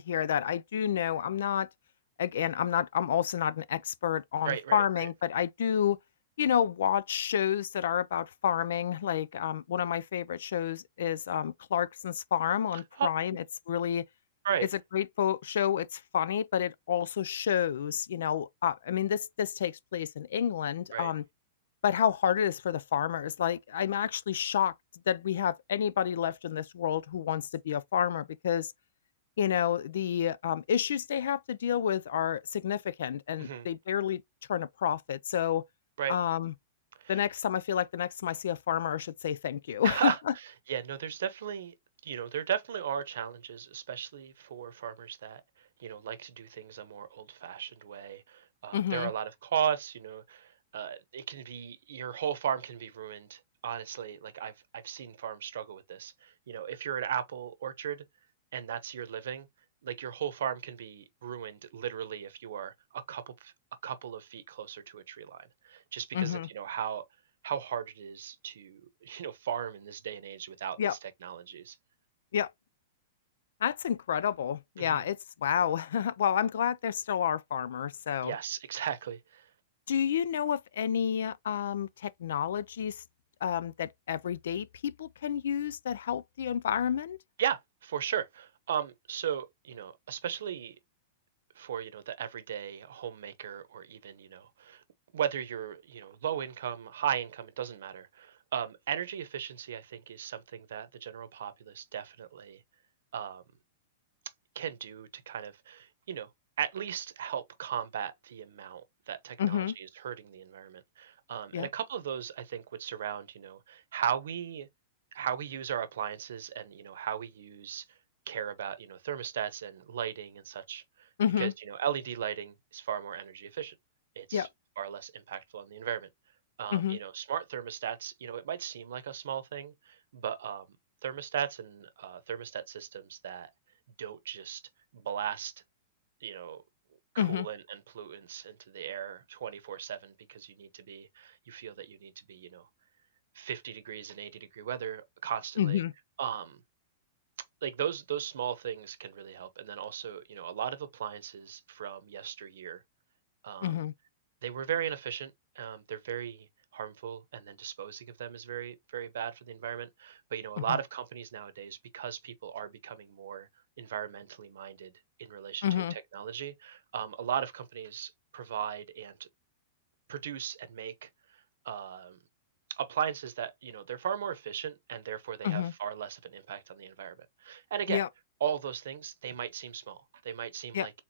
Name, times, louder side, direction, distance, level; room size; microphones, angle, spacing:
voice 1, 0.0-1.7 2.2-6.0 6.4-14.0 14.9-21.2 21.8-24.7 25.1-28.7 29.4-34.2 34.5-35.6 36.1-36.5 37.1-40.1 48.7-49.1 66.1-66.5 70.8-71.0 72.3-72.5 73.6-78.4 79.9-83.0 83.4-87.2 109.4-109.7 111.5-111.7 121.2-121.5 124.3-124.5 126.7-127.0 137.2-137.5 145.6-145.9 153.6-153.9 160.7-160.8 165.6-165.9 175.4-175.7 177.9-178.1 180.7-180.9, left 9 dB, 75° left, 0.4 m, -29 dB
voice 2, 4.4-5.1 13.0-13.1 14.4-14.7 20.9-21.1 33.4-33.7 36.0-36.2 37.0-37.2 39.8-41.7 42.0-58.0 58.5-59.5 59.8-63.5 63.8-67.0 67.4-71.8 74.8-75.0 78.2-79.5 87.4-90.8 91.5-94.8 95.1-102.6 103.1-103.4 104.5-106.3 106.6-114.7 115.1-117.8 118.3-121.1 121.4-123.8 124.2-124.5 124.8-126.1 126.6-130.7 131.0-133.5 134.0-134.6 134.9-135.5 136.2-136.6 137.1-142.6 143.3-145.8 146.2-146.6 147.6-152.8 153.4-153.7 154.4-156.5 156.7-163.5 163.8-164.9 165.2-169.3 170.1-171.1 171.6-172.2 172.7-178.0 178.4-180.9, right 9 dB, 75° right, 0.8 m, -37 dB
4.4 x 3.6 x 2.8 m
supercardioid pair, 180°, 0 cm